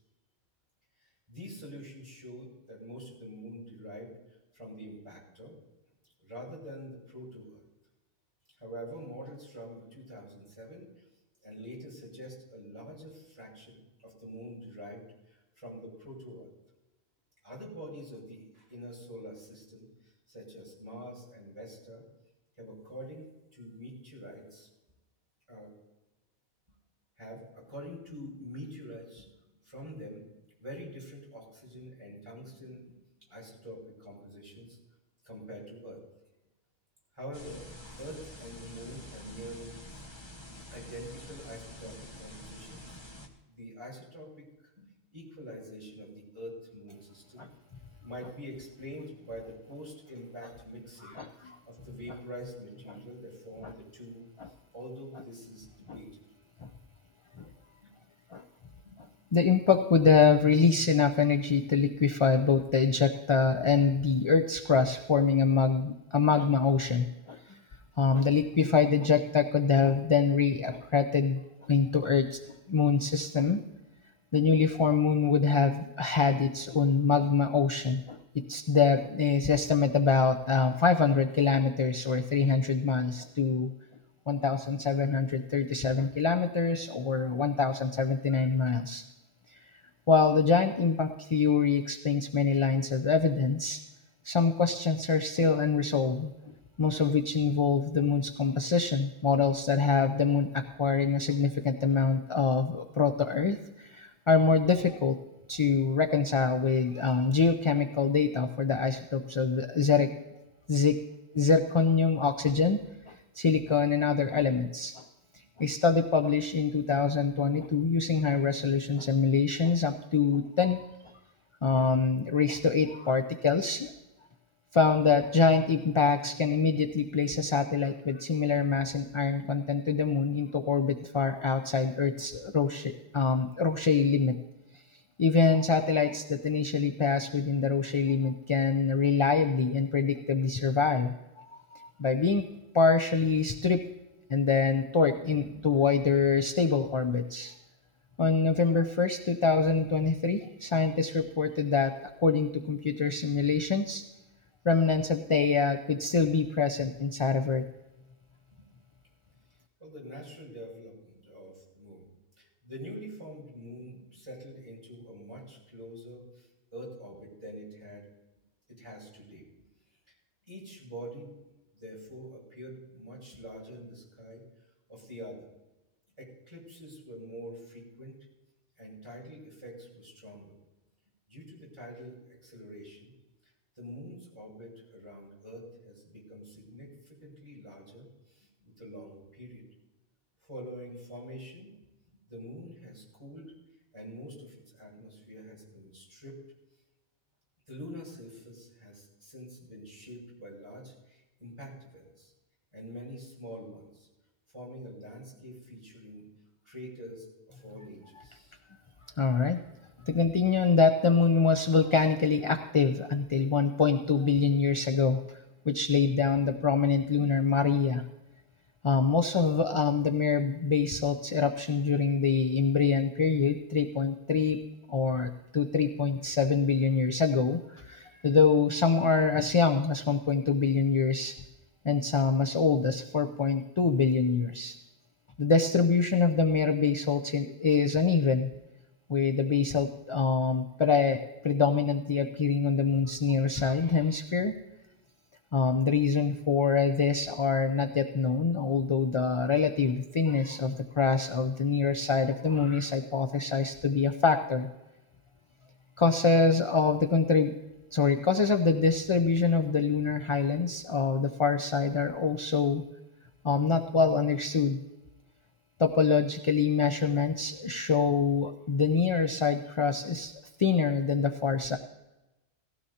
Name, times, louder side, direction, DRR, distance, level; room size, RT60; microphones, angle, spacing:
voice 1, 1.0-4.1 4.5-5.6 6.2-7.6 8.6-10.9 11.4-16.5 17.4-22.0 22.6-24.7 25.5-25.7 27.2-29.3 29.6-30.2 30.6-33.0 33.3-34.8 35.2-36.0 37.1-37.6 38.0-40.0 40.7-43.0 43.5-44.4 44.8-47.5 48.0-54.3 54.7-56.2 57.8-57.9 58.8-59.0 145.1-145.7 158.5-158.6 159.8-162.1 162.4-168.1 168.7-169.4 170.5-171.3 171.7-174.4 174.9-175.4 176.2-178.2 178.8-180.5 181.3-183.1 183.8-189.6 190.4-191.7 192.3-193.5 193.9-196.4 197.7-202.3 202.7-204.1 204.5-206.3 206.6-208.6, equal, 25° right, -5 dB, 6.3 m, -45 dB
sound 1, 37.3-43.3, left 1 dB, 25° left, 1.4 m, -47 dB
voice 2, 59.3-67.6 68.0-72.4 72.7-73.6 74.3-83.7 84.3-89.0 89.5-89.7 90.1-93.8 94.2-96.3 96.8-105.2 105.5-110.1 110.7-111.0 111.3-112.8 113.1-115.0 115.6-121.1 121.6-123.9 124.7-134.4 134.7-142.4 142.7-143.8 144.3-147.5 148.2-154.0 154.6-157.6 209.2-209.6 210.1-215.4 215.6-218.0 218.8-224.6 224.9-231.3 231.8-234.8 235.4-238.5 239.1-244.5 245.5-254.7 256.0-257.5 257.9-262.8 263.4-264.8 265.8-270.3 270.6-271.8, left 5 dB, 45° left, 7 dB, 0.4 m, -25 dB
18.0 x 15.5 x 2.8 m, 1.0 s
omnidirectional pair, 1.2 m